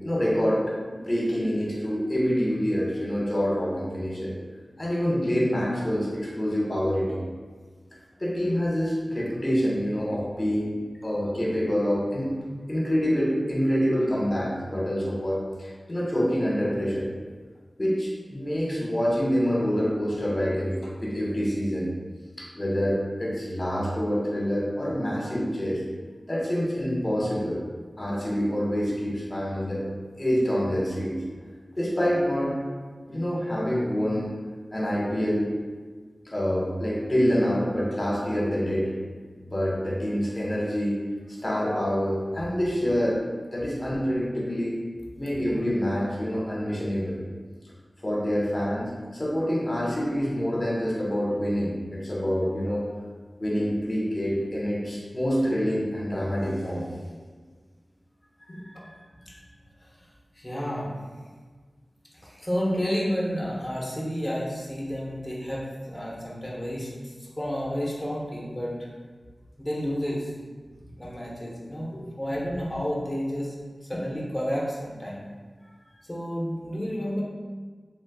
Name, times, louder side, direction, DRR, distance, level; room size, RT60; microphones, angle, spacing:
voice 1, 0.0-4.3 4.8-7.2 8.2-10.8 11.0-12.4 12.7-17.1 17.8-21.9 22.4-25.8 26.3-27.6 28.0-29.8 30.2-31.2 31.8-32.5 33.1-34.3 34.7-35.5 36.2-38.9 39.4-41.0 41.4-43.2 43.5-44.8 45.2-47.2 48.0-52.8 53.4-56.9 58.5-58.8 71.9-72.0, equal, 40° left, -5 dB, 1.1 m, -26 dB
voice 2, 60.3-60.9 62.2-68.9 69.6-70.3 71.0-73.5 73.9-75.2 76.1-77.2, equal, 15° left, -5 dB, 0.9 m, -30 dB
3.2 x 3.1 x 2.3 m, 1.5 s
wide cardioid pair, 45°, 0 cm